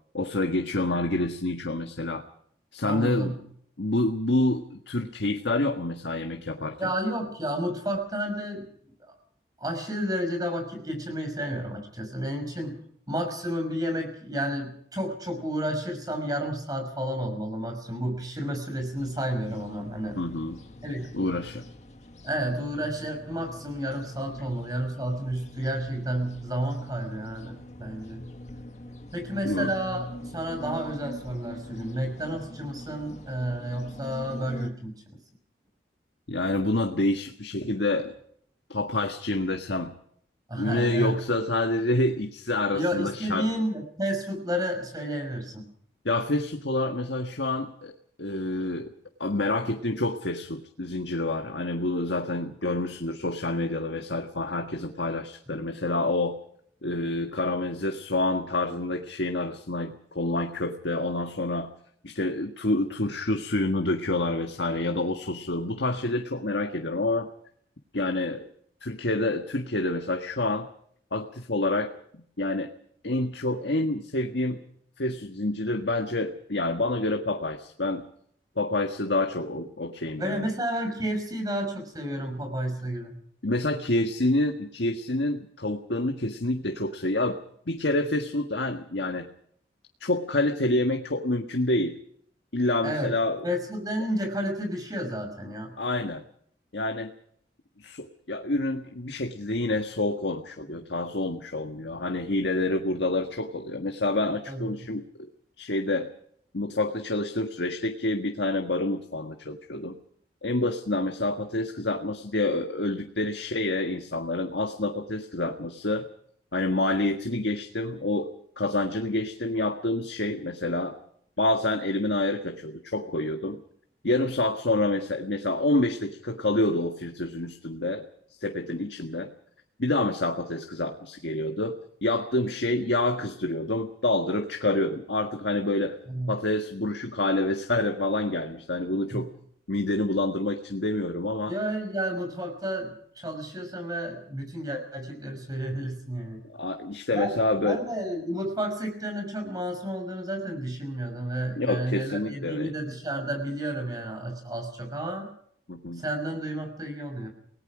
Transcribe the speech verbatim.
O sıra geçiyor nargilesini içiyor mesela. Sende Anladım. bu, bu tür keyifler yok mu mesela yemek yaparken? Ya yok ya, mutfakta hani aşırı derecede vakit geçirmeyi sevmiyorum açıkçası. Benim için maksimum bir yemek, yani çok çok uğraşırsam yarım saat falan olmalı maksimum. Bu pişirme süresini saymıyorum onu hani. Hı hı. Evet. Uğraşı. Evet, uğraşı maksimum yarım saat olmalı. Yarım saatin üstü gerçekten zaman kaybı yani bence. Peki Evet. mesela sana daha özel sorular sorayım. McDonald'sçı mısın e, yoksa Burger King'ci misin? Yani buna değişik bir şekilde Papaycıyım desem mi Evet. yoksa sadece ikisi Ya arasında şart. istediğin fast food'ları söyleyebilirsin. Ya fast food olarak mesela şu an e, merak ettiğim çok fast food zinciri var. Hani bunu zaten görmüşsündür sosyal medyada vesaire falan herkesin paylaştıkları. Mesela o e, karamelize soğan tarzındaki şeyin arasına konulan köfte, ondan sonra işte tu- turşu suyunu döküyorlar vesaire ya da o sosu. Bu tarz şeyleri çok merak ediyorum ama yani Türkiye'de Türkiye'de mesela şu an aktif olarak yani en çok en sevdiğim fast food zinciri bence yani bana göre Popeyes. Ben Popeyes'ı daha çok o- okeyim Böyle yani. mesela ben K F C'yi daha çok seviyorum Popeyes'a göre. Mesela K F C'nin K F C'nin tavuklarını kesinlikle çok seviyorum. Ya bir kere fast food yani, yani çok kaliteli yemek çok mümkün değil. İlla Evet. mesela Fast food denince kalite düşüyor zaten ya. aynen. Yani so- ya ürün bir şekilde yine soğuk olmuş oluyor, taze olmuş olmuyor. Hani hileleri, hurdaları çok oluyor. Mesela ben açık Tabii. konuşayım şeyde mutfakta çalıştığım süreçte ki bir tane barı mutfağında çalışıyordum. En basitinden mesela patates kızartması diye ö- öldükleri şeye insanların aslında patates kızartması hani maliyetini geçtim, o kazancını geçtim yaptığımız şey mesela bazen elimin ayarı kaçıyordu. Çok koyuyordum. Yarım saat sonra mesela, mesela on beş dakika kalıyordu o fritözün üstünde, sepetin içinde. Bir daha mesela patates kızartması geliyordu. Yaptığım şey yağ kızdırıyordum, daldırıp çıkarıyordum. Artık hani böyle patates buruşuk hale vesaire falan gelmişti. Hani bunu çok mideni bulandırmak için demiyorum ama Ya yani mutfakta çalışıyorsan ve bütün gerçekleri söyleyebilirsin yani. a- işte Ben, mesela ben böyle de mutfak sektörünün çok masum olduğunu zaten düşünmüyordum ve yok yani neler kesinlikle yediğimi değil. de dışarıda biliyorum yani az, az çok, ama Hı hı. senden duymak da iyi oluyor.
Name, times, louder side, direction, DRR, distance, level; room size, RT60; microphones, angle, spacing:
voice 1, 0.1-2.2 2.7-3.4 3.8-6.9 20.1-20.6 21.1-21.6 29.4-29.7 36.3-38.1 38.7-39.9 40.6-43.5 46.0-48.9 49.2-56.4 56.8-61.7 62.0-67.3 67.9-68.4 68.8-70.7 71.1-72.7 73.0-74.6 75.0-78.0 78.5-80.5 83.4-87.4 87.7-89.3 90.0-91.9 92.5-93.5 95.8-96.2 96.7-97.1 97.8-105.0 105.6-106.1 106.5-110.0 110.4-116.1 116.5-118.3 118.6-121.0 121.4-123.6 124.0-128.0 128.4-129.3 129.8-131.7 132.0-136.0 136.3-139.3 139.7-141.5 146.5-147.8 151.5-152.7 155.7-156.0, left 2 dB, 90° left, 5 dB, 1.6 m, -27 dB
voice 2, 2.9-3.4 6.8-8.6 9.6-12.8 13.1-20.2 20.8-21.1 22.2-28.2 29.1-34.9 40.5-41.2 42.7-45.7 55.5-55.6 80.2-83.2 92.8-93.1 93.4-95.7 104.5-104.7 136.1-136.3 139.1-139.2 141.5-146.4 147.1-147.3 147.6-155.3 155.9-157.3, equal, 20° right, 4 dB, 6.0 m, -31 dB
sound 1, 18.7-34.7, left 1 dB, 40° left, 2.0 m, -43 dB
29.0 x 19.0 x 5.1 m, 0.65 s
head